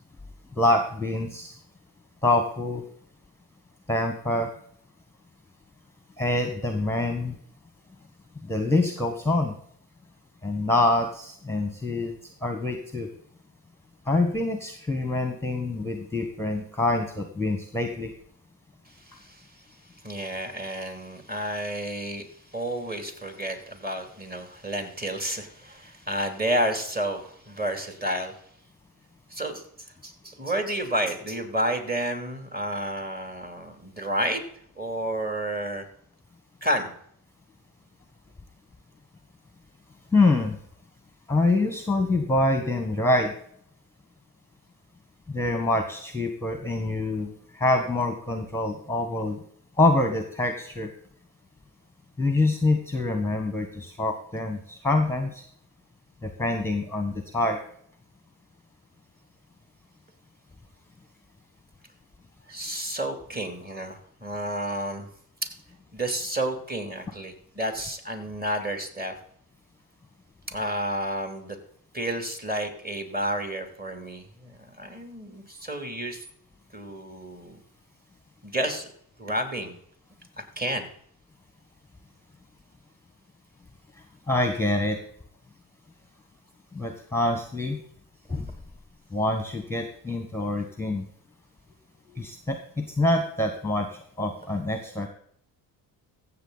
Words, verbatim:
black beans, tofu, tempeh, edamame, the list goes on. And nuts and seeds are great too. I've been experimenting with different kinds of beans lately. Yeah, and I always forget about you know lentils. Uh, they are so versatile. So, where do you buy it? Do you buy them uh, dried or canned? Hmm, I usually buy them dried. They're much cheaper and you have more control over, over the texture. You just need to remember to soak them sometimes, depending on the type. Soaking, you know. Um, the soaking actually, that's another step. Um, that feels like a barrier for me. I'm so used to just grabbing a can. I get it, but honestly, once you get into a routine, it's not, it's not that much of an extra.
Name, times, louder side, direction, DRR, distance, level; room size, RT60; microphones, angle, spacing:
voice 1, 0.6-1.6 2.2-2.8 3.9-4.5 6.2-7.4 8.4-9.5 10.4-12.1 12.4-13.1 14.1-18.1 40.1-40.6 41.3-43.3 45.3-49.4 49.8-50.9 52.2-55.4 56.2-57.6 84.3-85.0 86.7-87.8 88.3-88.5 89.1-91.0 92.1-93.9 94.2-95.1, left 2 dB, 5° left, 6 dB, 1.4 m, -25 dB
voice 2, 19.0-19.5 20.0-22.2 22.5-28.3 29.3-29.6 30.0-34.4 34.8-35.8 36.6-36.9 62.5-65.1 65.9-69.1 70.5-71.6 71.9-76.2 76.7-77.6 78.4-78.9 79.2-79.7 80.6-80.9, right 1 dB, 20° right, 5 dB, 2.9 m, -30 dB
15.0 x 7.4 x 4.0 m, 0.64 s
hypercardioid pair, 55°, 47 cm